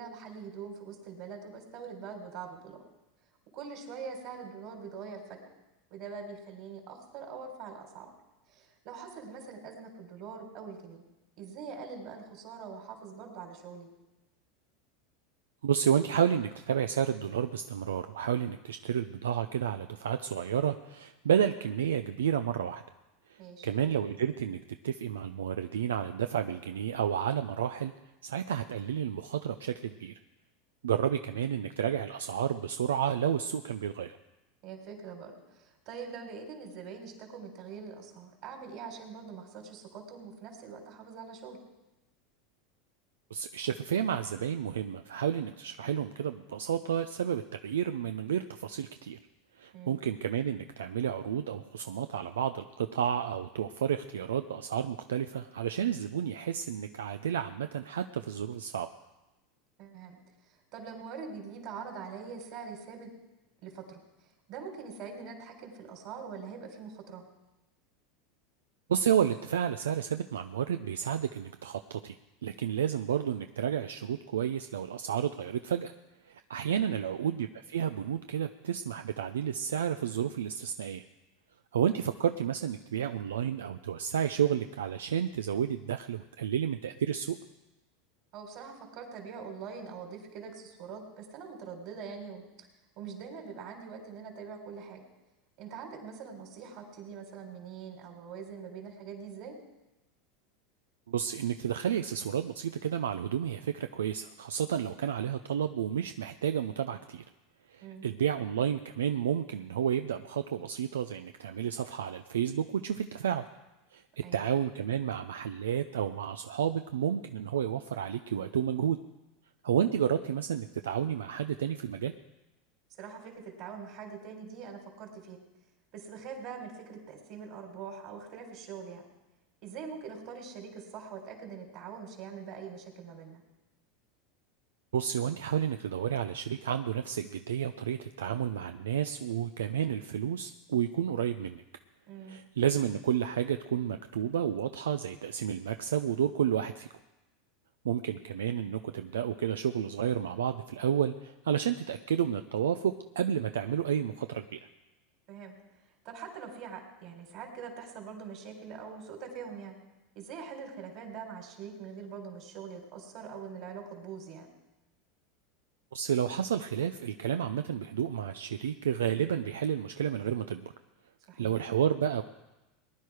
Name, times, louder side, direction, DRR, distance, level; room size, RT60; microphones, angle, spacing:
voice 1, 0.0-2.8 3.5-5.4 5.9-8.1 8.5-11.0 11.4-13.9 23.4-23.7 34.6-41.6 49.7-50.0 59.8-60.2 60.4-63.1 63.6-67.2 76.7-77.1 88.3-92.7 93.0-95.0 95.6-99.6 107.8-108.1 114.2-114.5 123.0-125.4 125.9-129.0 129.6-133.4 142.1-142.4 155.3-155.5 156.0-159.8 160.1-164.5 171.3-171.6, right 6 dB, 55° right, 3 dB, 3.9 m, -43 dB
voice 2, 15.6-22.8 23.3-27.9 28.2-30.1 30.8-34.2 43.3-49.2 49.6-58.9 68.9-72.2 72.4-75.9 76.3-81.0 81.7-87.4 101.1-107.2 107.7-113.4 113.9-114.0 114.3-119.0 119.6-122.1 134.9-141.6 142.3-146.9 147.8-154.6 165.9-170.7 171.4-172.2, right 9 dB, 90° right, 9 dB, 0.5 m, -31 dB
19.5 x 10.5 x 4.8 m, 1.0 s
hypercardioid pair, 105°, 0 cm